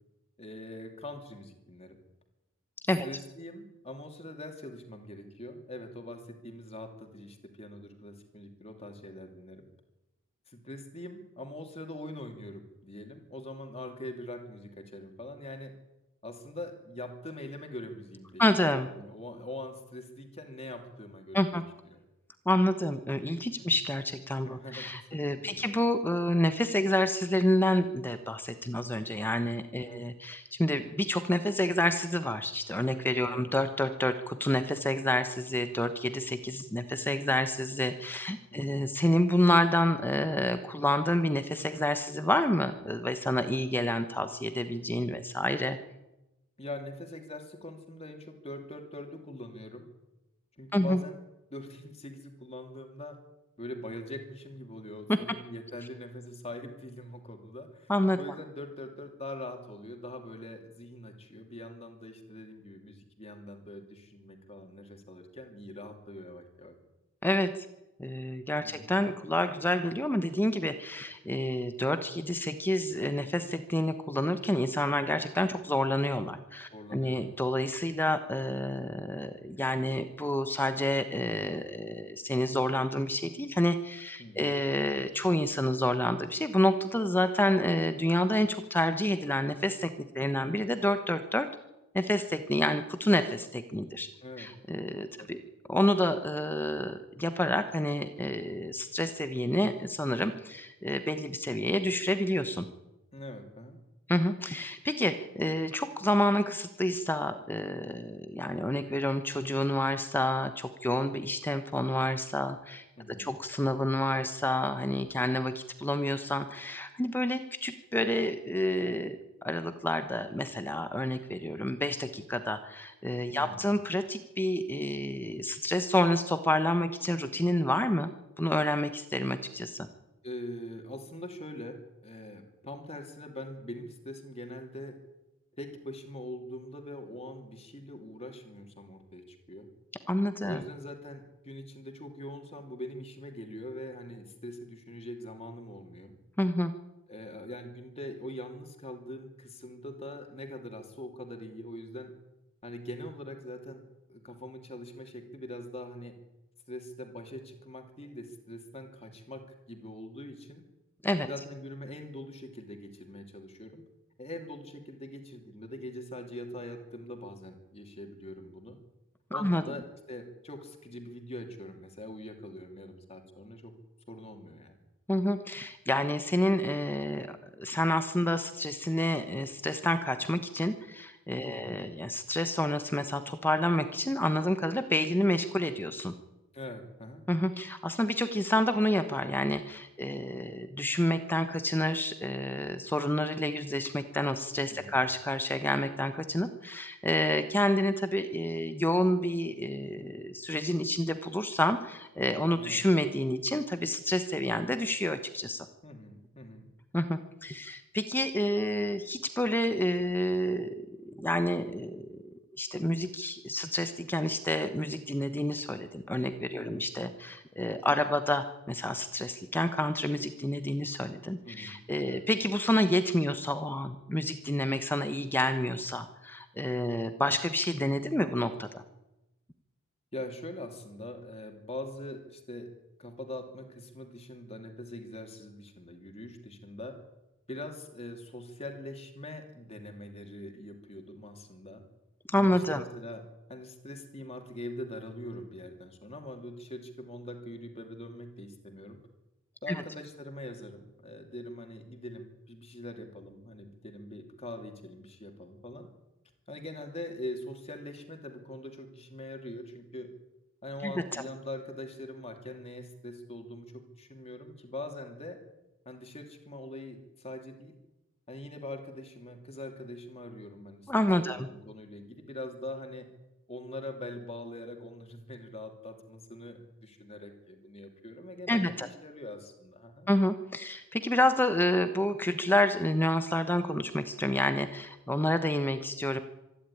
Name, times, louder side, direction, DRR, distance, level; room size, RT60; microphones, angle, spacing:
voice 1, 0.4-2.0 3.0-9.7 10.5-15.7 16.2-22.0 23.6-23.8 24.4-25.7 29.8-30.0 33.2-33.4 38.5-38.9 46.6-49.8 50.6-51.1 51.5-53.2 53.6-57.9 58.2-66.8 68.6-68.9 76.7-77.3 77.5-77.7 84.2-84.5 94.2-94.5 95.0-95.3 103.1-103.8 113.0-113.3 123.3-123.6 130.2-131.8 132.0-134.9 135.6-139.7 140.4-146.1 147.1-152.1 152.6-153.8 154.1-156.1 156.7-160.6 161.3-163.8 164.2-168.8 169.3-173.7 174.1-174.8 181.4-181.8 186.5-187.2 194.7-195.0 202.5-202.8 205.8-206.7 216.5-216.9 221.4-222.2 230.1-232.7 233.0-237.0 237.5-241.8 242.3-243.2 243.5-249.0 249.6-255.9 256.5-260.1 260.6-265.4 265.8-267.8 268.3-273.1 273.5-280.1, left 1 dB, 30° left, 5 dB, 3.0 m, -43 dB
voice 2, 18.4-18.9 21.3-21.6 22.4-45.8 50.7-51.0 57.9-58.2 67.2-67.7 68.0-91.5 91.9-94.1 94.4-95.4 95.7-102.7 104.1-128.1 128.4-129.9 140.1-140.6 146.4-146.7 161.0-161.3 169.3-169.6 175.1-186.1 187.3-205.7 206.9-212.2 212.6-228.8 242.3-242.8 249.7-249.8 260.8-261.2 270.9-271.5 278.5-278.9 280.1-286.2, left 1 dB, 10° left, 9 dB, 1.1 m, -29 dB
25.5 x 11.5 x 10.0 m, 0.96 s
head